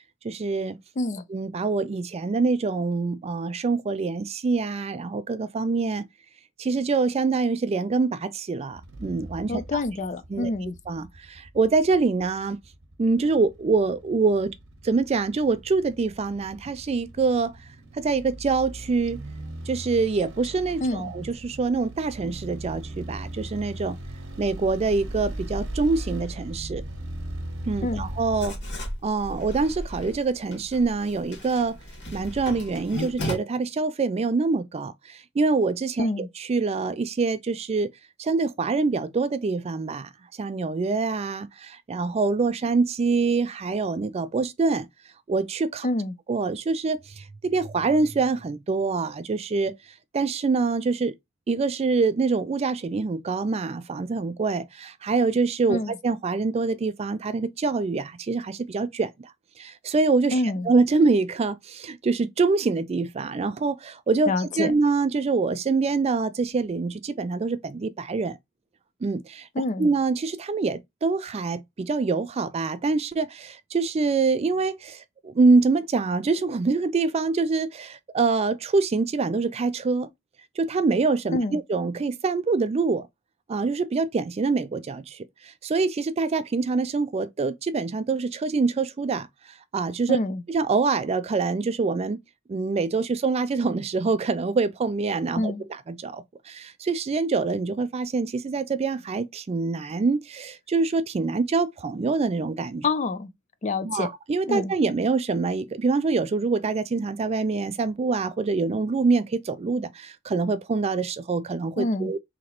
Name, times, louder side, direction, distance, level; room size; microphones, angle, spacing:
voice 1, 0.2-0.8 1.3-6.1 6.6-9.8 10.3-10.5 10.9-12.6 13.0-14.5 14.8-17.5 17.9-19.2 19.7-24.0 24.4-26.8 27.7-28.6 29.0-31.8 32.1-37.9 38.2-40.1 40.4-44.9 45.3-45.9 46.3-49.7 50.1-51.1 51.5-68.4 69.0-69.5 69.8-80.1 80.6-83.1 83.5-89.3 89.7-90.2 90.5-92.2 92.5-102.9 103.8-112.2, right 4 dB, 30° right, 0.3 m, -25 dB
single cylinder moto engine, 8.7-28.5, right 1 dB, 60° right, 1.1 m, -38 dB
voice 2, 9.5-10.7 20.8-21.1 27.8-28.1 36.0-36.3 45.8-46.1 55.7-55.9 60.3-60.7 64.3-64.7 69.5-69.9 81.3-81.6 90.1-90.4 95.4-95.6 102.8-103.3 103.6-104.1 104.5-104.7 111.8-112.2, left 2 dB, 35° left, 0.5 m, -27 dB
Writing, 28.4-33.3, equal, 55° left, 1.7 m, -35 dB
3.8 x 2.9 x 2.9 m
head